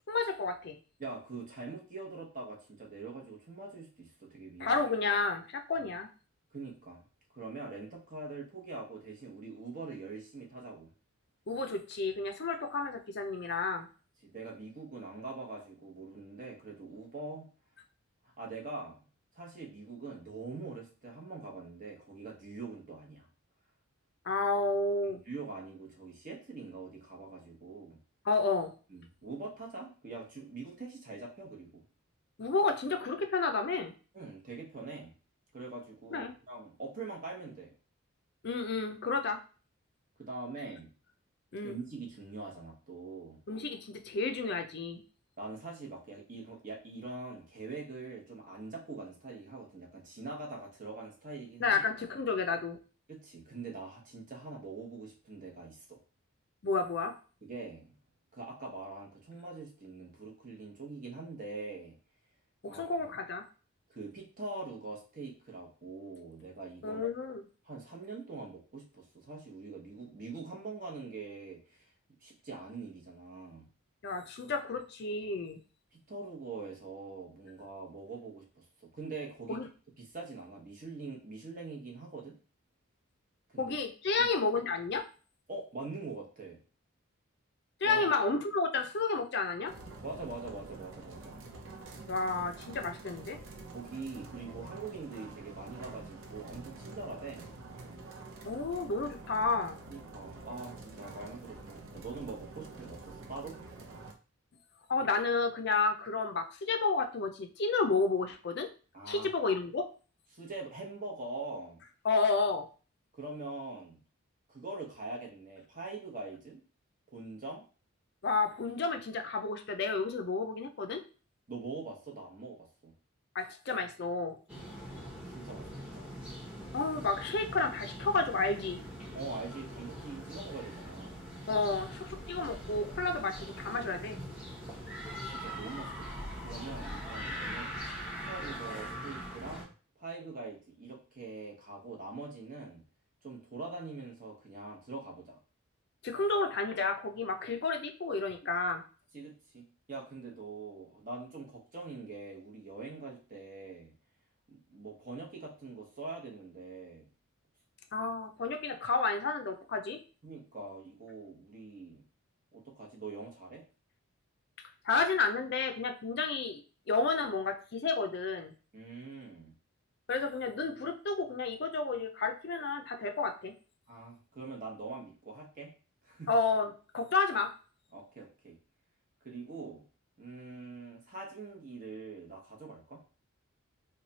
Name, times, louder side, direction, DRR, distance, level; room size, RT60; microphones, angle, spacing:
voice 1, 0.1-0.8 4.6-6.1 11.5-13.9 24.3-25.2 28.3-28.7 32.4-33.9 36.1-36.3 38.4-39.4 41.5-41.8 43.5-45.0 51.6-52.8 56.6-57.1 62.6-63.4 66.8-67.4 74.0-75.6 79.5-79.7 83.6-85.0 87.8-89.7 92.1-93.4 98.4-99.8 104.9-108.7 109.1-109.8 112.0-112.7 118.2-121.0 123.3-124.4 126.7-128.8 131.5-134.2 146.0-148.8 157.9-160.0 164.8-166.6 166.9-168.5 170.1-173.5 176.3-177.5, left 4 dB, 50° left, 6 dB, 0.5 m, -31 dB
voice 2, 1.0-4.8 6.5-7.0 7.3-10.9 14.2-17.5 18.2-19.0 19.3-23.3 25.0-28.0 28.9-31.8 34.1-35.1 35.5-37.7 40.2-40.9 41.6-43.4 45.4-51.8 53.1-56.0 57.4-58.0 58.3-62.0 62.7-63.0 63.9-67.0 67.6-71.9 72.2-73.7 75.9-79.6 80.0-82.4 83.5-83.7 85.5-86.6 87.8-88.0 90.0-91.4 93.7-97.5 99.9-103.6 108.9-109.3 110.3-111.8 113.1-114.0 114.5-116.6 117.1-117.6 121.5-122.9 124.5-125.1 125.3-126.2 129.1-131.2 134.7-135.0 135.3-137.8 138.1-142.8 143.2-145.4 149.1-153.9 154.5-157.1 160.2-162.0 162.5-163.6 168.7-169.5 173.9-175.7 176.0-176.4 177.9-178.6 179.2-179.8 180.2-183.0, right 3 dB, 40° right, 0 dB, 0.9 m, -44 dB
sound 1, 89.7-104.1, right 3 dB, 70° right, 0.6 m, -48 dB
sound 2, 124.5-139.6, equal, 5° right, 0.8 m, -42 dB
3.1 x 2.2 x 3.9 m, 0.37 s
head